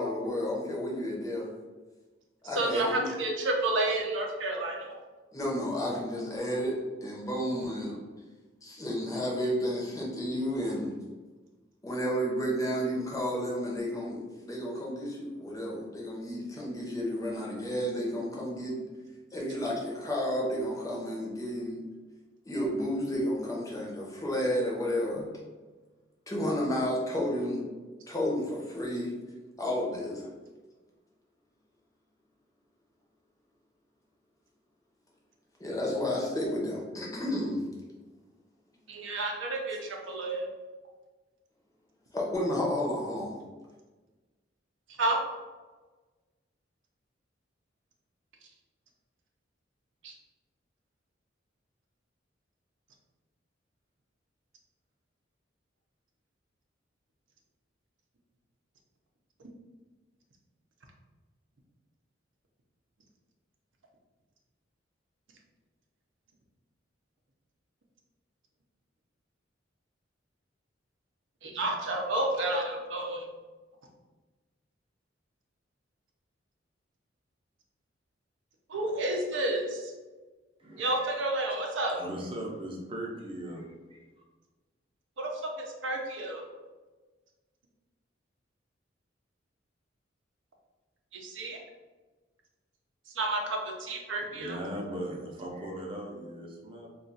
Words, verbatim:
around the world. I don't care where you at there. So you don't have to get triple A in North Carolina? No, no. I can just add it and boom, and send, have everything sent to you, and whenever it break down, you can call them and they gon' they gonna come get you, whatever. They gonna get, come get you if you run out of gas. They gonna come get, if you lock your car up, they gonna come and give you, you a boost. They gonna come change a flat or whatever. two hundred miles total, total for free, all of this. Yeah, that's why I stay with them. Yeah, I gotta get triple A. Uh, wait a minute, hold on, hold on. How? Not y'all both got on the phone. Who is this? Yo, Figure Land, what's up? What's up? It's Perkio. Who the fuck is Perkio? You see? It's not my cup of tea, Perkio. Yeah, but if I pull it out, yeah, it's mine.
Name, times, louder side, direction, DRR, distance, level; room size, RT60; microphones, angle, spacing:
voice 1, 0.0-1.5 2.4-3.1 5.3-8.0 8.6-10.9 11.8-18.8 19.3-21.8 22.4-25.3 26.3-27.6 28.1-29.1 29.6-30.3 35.6-37.6 42.1-43.3, equal, 20° left, -3 dB, 0.6 m, -31 dB
voice 2, 2.5-4.9 38.9-40.5 45.0-45.2 50.0-50.1 71.4-73.3 78.7-79.9 80.8-82.0 85.2-85.3 85.8-86.4 91.1-91.6 93.2-94.6, right 2 dB, 80° right, 1 dB, 0.6 m, -30 dB
voice 3, 80.6-81.1 81.9-84.0 94.3-96.9, right 1 dB, 30° right, -1 dB, 0.6 m, -39 dB
2.4 x 2.4 x 4.0 m, 1.3 s
head